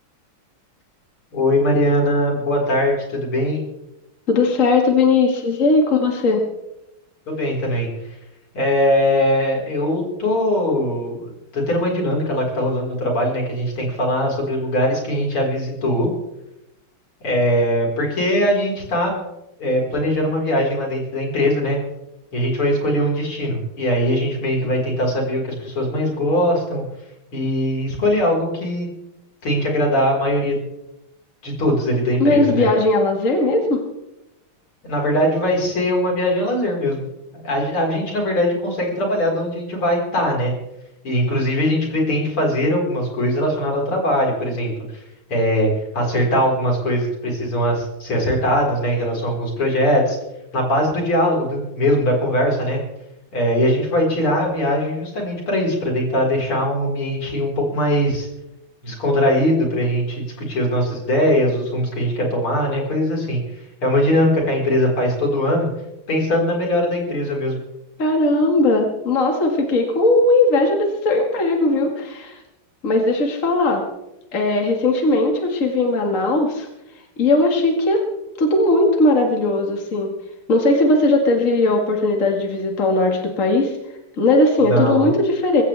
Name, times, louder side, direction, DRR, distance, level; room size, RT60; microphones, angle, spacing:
voice 1, 1.3-3.6 7.3-8.2 8.5-16.1 17.2-19.1 19.6-21.8 22.3-26.8 27.3-28.9 29.4-30.6 31.4-32.6 34.8-37.1 37.4-40.5 41.0-45.0 45.3-45.7 45.9-50.2 50.5-52.8 53.3-58.3 58.8-65.7 66.1-67.6 84.6-85.1, equal, 75° left, -1 dB, 5.7 m, -21 dB
voice 2, 4.3-6.4 32.2-33.8 68.0-72.4 72.8-73.9 74.3-76.7 77.2-78.0 78.4-80.1 80.5-83.7 84.2-85.6, left 2 dB, 35° left, 2 dB, 2.3 m, -18 dB
24.0 x 15.0 x 3.5 m, 0.90 s
omnidirectional pair, 2.4 m